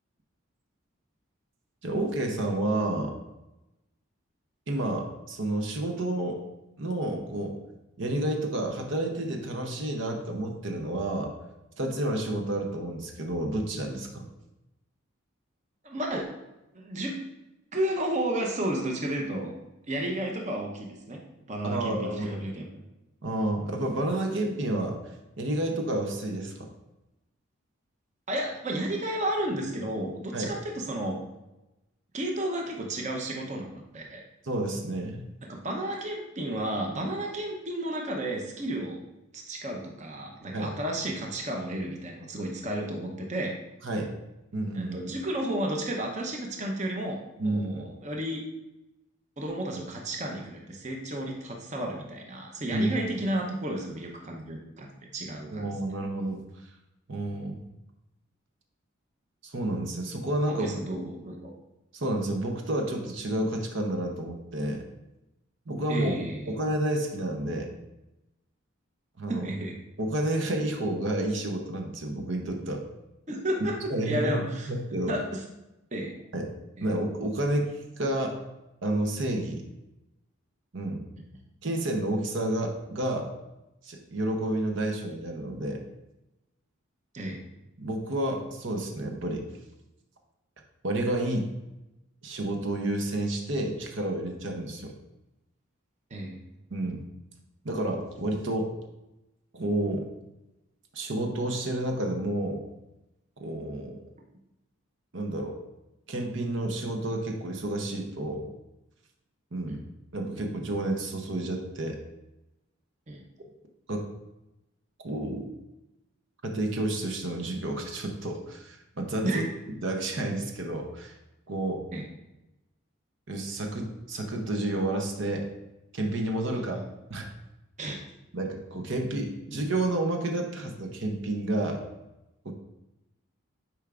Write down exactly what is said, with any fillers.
じゃあ、OK さんは、今、その仕事の、こう、やりがいとか、働いてて楽しいなって思ってるのは、二つの仕事あると思うんですけど、どっちなんですか？まあ、塾の方がそうです。どっちかというと、やりがいとかは大きいですね。バナナああ、な検品に比るほど。べても。ああ、やっぱバナナ検品は、やりがいとかは薄いですか？あ、いや、まあ、やりがいはあるんですけど、どっはい。ちかっていうと、その、系統が結構違う仕事なので、そうですね。なんかバナナ検品は、バナナ検品の中でスキルを培うとか、なんかはい。新しい価値観を得るみたいなのがすごい使えると思ってて、はい。うん、えっと、塾の方はどっちかというと新しい価値観っていうよりも、うん、うん。おより子供たちの価値観に触れて成長に携わるみたいな、そういうやりがいうん。的なところですごい魅力感じるって感じで違う感じでおー、すね。なるほど。おー、そうなんですね。そこはなんか、オーケーさんどうですか？そうなんですよ。僕とはちょっと違う価値観だなと思って、僕はもうおえ金大好きなんで、あの、え お金がいい方がいい仕事なんですよ、僕にとっては。めっちゃいや、でも、変ですけど、た、ええはい。なお、お金が、あの、正義、うん。金銭の大きさが、が、し喜びの代償になるので、ええ僕はそうですね、やっぱり割がいい仕事を優先して力を入れちゃうんですよ。ええうん。だから割と、こう、仕事をしてる中でも、こう、なんだろう、検品の仕事が結構忙しいと、うん、やっぱ結構情熱注いじゃって、ええ学校、家庭教師としての授業がちょっと、まあ、雑だわけじゃないですけど、こええう、よしサクッ、サクッと授業終わらせて、検品に戻るか。なんかこう、検品、授業のおまけだったはずの検品が、こう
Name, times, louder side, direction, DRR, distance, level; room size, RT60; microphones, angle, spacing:
voice 1, 1.8-3.1 4.7-6.4 6.8-7.6 8.0-11.3 11.8-14.3 21.6-22.5 23.2-26.7 30.3-30.6 34.4-35.2 40.5-40.8 43.8-44.1 44.5-45.0 47.4-48.0 52.7-52.9 55.5-56.7 57.1-57.6 59.4-61.0 61.9-64.8 65.7-67.7 69.2-69.5 70.0-72.8 73.9-74.4 74.7-75.2 76.3-76.5 76.8-78.4 78.8-79.6 80.7-81.0 81.6-83.3 83.8-85.8 87.8-89.5 90.8-91.5 92.2-95.0 96.7-97.0 97.6-98.7 99.5-100.1 100.9-102.6 103.4-104.0 105.1-105.6 106.1-108.5 109.5-109.8 110.1-112.0 113.9-114.1 115.0-115.5 116.4-119.4 119.8-121.2 121.5-121.9 123.3-125.5 125.9-126.8 127.1-127.3 128.3-131.8 132.4-132.5, right 1 dB, 65° right, 3 dB, 0.8 m, -30 dB
voice 2, 15.8-16.3 16.7-17.1 17.7-19.5 19.9-21.2 21.5-22.7 28.3-31.2 32.1-34.2 35.5-39.0 39.3-43.5 44.7-47.2 47.4-48.4 49.4-54.9 55.1-55.7 60.5-61.5 65.9-66.5 69.3-69.7 73.3-73.8 74.0-74.7 75.1-75.4 75.9-76.1 76.8-76.9 87.1-87.4 96.1-96.4 109.7-109.8 113.1-113.2 119.2-119.4 121.9-122.1 126.5-126.8 127.8-128.0, right 1 dB, 35° right, 1 dB, 0.8 m, -32 dB
9.9 x 4.7 x 2.5 m, 0.97 s
head